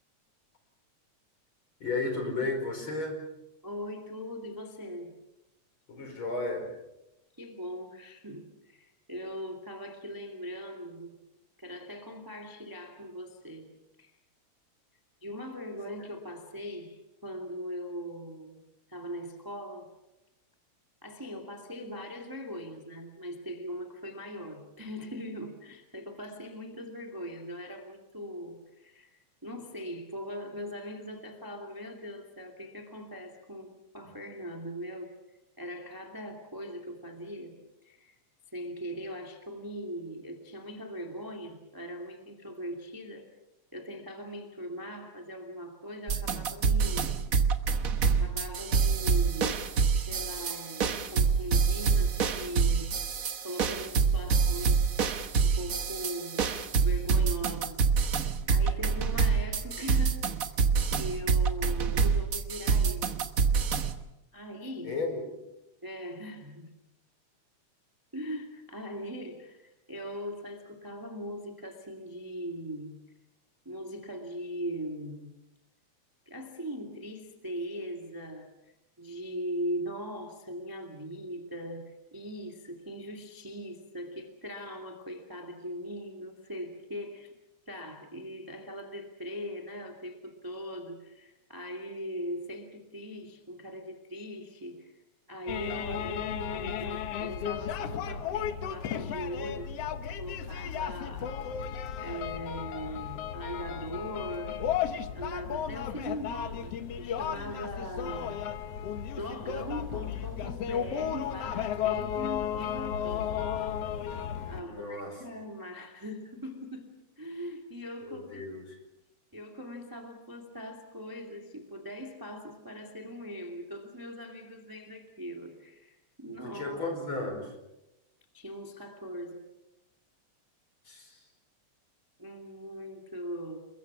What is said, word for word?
E aí, tudo bem com você? Oi, tudo, e você? Tudo jóia. Que bom. Eu estava aqui lembrando, quero até compartilhar com você, de uma vergonha que eu passei quando eu estava na escola. Assim, eu passei várias vergonhas, né? Mas teve uma que foi maior. Teve uma- Até que eu passei muitas vergonhas. Eu era muito, não sei, o povo- meus amigos até falavam, meu Deus do céu, o que que acontece com a Fernanda? Meu, era cada coisa que eu fazia. Sem querer, eu acho que eu me. Eu tinha muita vergonha, eu era muito introvertida, eu tentava me enturmar, fazer alguma coisa, eu acabava me. Acabava me, sei lá, confundindo, assim, me colocando em situações um pouco vergonhosas. Aí teve uma época que eu resolvi virar emo. Aí, Emo? é. Aí eu só escutava música assim de música de assim, tristeza, de nossa, minha vida, isso, que injustiça, que trauma, coitada de mim, não sei o quê. Tá, e aquela deprê, né, o tempo todo. Aí sempre triste, com cara de triste. Aí começava a Já foi escutar aquele muito Fábio diferente. Júnior, Alguém dizia se colocava foi. é, Alligador, Hoje está andava bom, até na verdade, que um melhore nasce chamava sonha. Uniu-se toda a Lobão, política sem o muro na vergonha. pegava amor Nossa, tramado. E eu, meu come... Deus. eu começava a postar as coisas, tipo, dez passos para ser um emo, e todos meus amigos vendo aquilo. Tu tinha Nossa, quantos anos? tinha uns quatorze. Muito.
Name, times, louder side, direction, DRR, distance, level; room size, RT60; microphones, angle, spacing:
voice 1, 1.8-3.2 5.9-6.7 64.8-65.1 114.5-115.1 118.0-118.8 126.5-127.5 130.9-131.2, left 3 dB, 40° left, 4 dB, 5.3 m, -34 dB
voice 2, 3.6-5.2 7.4-11.2 11.6-13.7 14.0-14.1 15.2-18.6 18.9-19.9 21.0-38.2 38.5-43.3 43.7-47.1 48.0-49.6 50.1-52.9 53.4-55.0 55.4-56.5 56.8-60.6 60.9-63.2 64.3-65.0 65.8-66.7 68.1-73.0 73.7-75.4 76.3-78.5 79.0-87.3 87.7-94.9 95.3-99.7 100.2-101.4 102.0-104.6 105.1-108.5 109.2-113.4 114.5-118.5 119.3-126.8 128.3-129.4 132.2-133.6, equal, 10° right, 3 dB, 1.9 m, -40 dB
sound 1, 46.1-63.9, right 5 dB, 70° right, 0.8 m, -27 dB
sound 2, 95.5-114.6, left 9 dB, 65° left, 1.9 m, -34 dB
29.0 x 22.0 x 6.2 m, 0.93 s
omnidirectional pair, 3.4 m